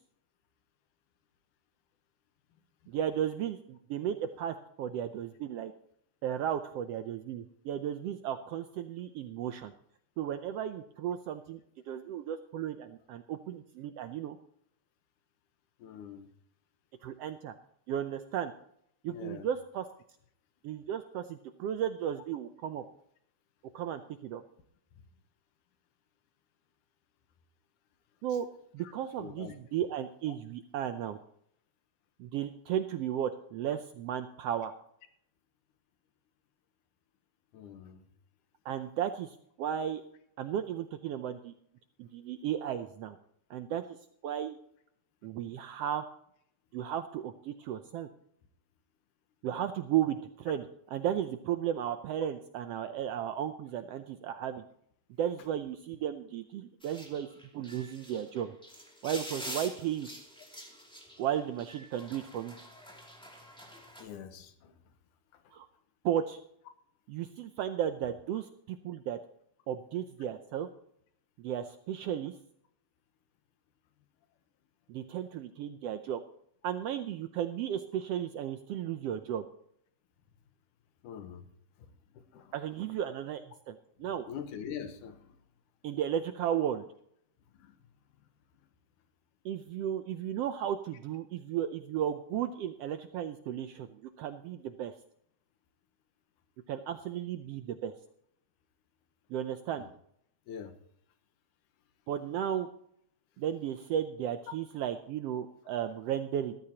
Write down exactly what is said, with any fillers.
Their dustbin, they made a path for their dustbin, like a route for their dustbin. Their dustbins are constantly in motion. So whenever you throw something, the dustbin will just follow it and, and open its lid, and you know it will enter. You understand? You can Yeah. just toss it. You just toss it. The closest dustbin will come up, will come and pick it up. So because of this Right. day and age we are now, they tend to be what? Less manpower. Mm. And that is why I'm not even talking about the, the, the A Is now. And that is why we have you have to update yourself. You have to go with the trend. And that is the problem our parents and our el- our uncles and aunties are having. That is why you see them they, they- that is why you see people losing their job. Why? Because why pay you while the machine can do it for me? Yes. But you still find out that those people that update themselves, they are specialists, they tend to retain their job. And mind you, you can be a specialist and you still lose your job. Mm. I can give you another instance. Now, Okay. Yes. sir. in the electrical world, if you if you know how to do, if you if you are good in electrical installation, you can be the best. You can absolutely be the best. You understand? Yeah. But now, then they said there are things like you know um, rendering.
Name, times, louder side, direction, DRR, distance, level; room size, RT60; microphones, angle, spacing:
voice 1, 2.9-5.7 6.2-9.7 10.2-11.6 11.9-14.4 17.0-17.5 17.9-18.5 19.0-19.9 20.6-22.8 23.7-24.4 28.2-28.5 28.7-31.2 32.2-34.7 38.6-40.0 40.4-41.5 42.0-43.2 43.5-44.0 44.2-44.6 45.2-46.0 46.7-48.1 49.4-50.7 50.9-54.6 55.2-57.3 57.5-58.6 59.0-60.1 61.2-62.6 65.5-65.7 66.0-66.4 67.1-69.2 69.7-70.7 71.4-72.3 74.9-76.2 76.6-79.5 82.5-84.2 85.8-86.8 89.4-94.9 96.7-97.9 99.3-99.8 102.1-102.7 103.4-106.5, right 10 dB, 80° right, 9 dB, 1.4 m, -34 dB
voice 2, 15.8-16.3 19.1-19.5 28.8-28.9 29.2-29.5 37.5-38.0 64.0-64.7 81.0-81.5 82.2-82.5 84.3-85.3 87.6-87.8 100.5-100.7, left 8 dB, 85° left, 9 dB, 2.6 m, -44 dB
sound 1, 56.8-64.0, equal, ahead, 2.1 m, -46 dB
16.0 x 13.5 x 2.9 m, 0.70 s
omnidirectional pair, 3.5 m